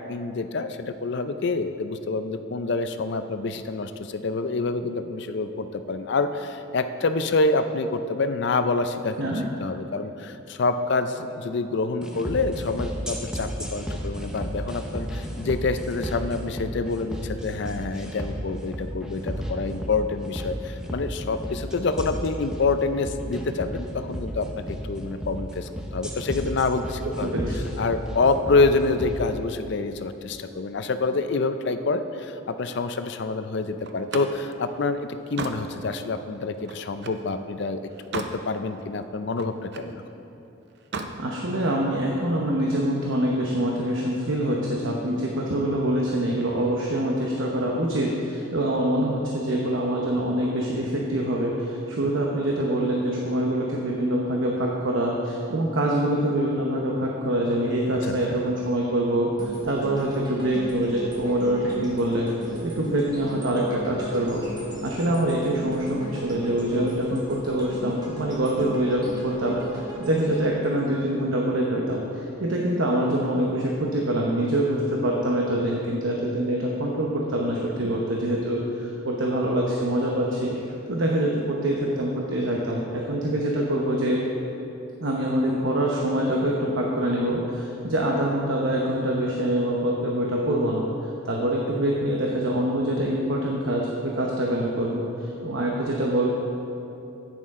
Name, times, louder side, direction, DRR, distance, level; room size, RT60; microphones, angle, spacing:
voice 1, 0.0-27.4 27.8-37.8 38.1-40.0 58.0-58.4 77.8-78.0, left 3 dB, 60° left, 9 dB, 0.5 m, -27 dB
sound 1, 12.0-29.2, equal, 5° right, 0.8 m, -34 dB
voice 2, 27.2-27.6 41.2-62.3 62.6-64.4 64.8-80.6 80.9-84.2 85.0-90.8 91.2-96.3, right 1 dB, 75° right, -2 dB, 0.9 m, -25 dB
Slam, 33.8-37.3 37.7-38.4 38.8-40.0 40.7-41.2, right 3 dB, 55° right, 0.6 m, -36 dB
sound 2, 59.4-71.6 72.0-72.1, right 1 dB, 20° right, 1.7 m, -38 dB
10.5 x 9.1 x 3.7 m, 2.9 s
head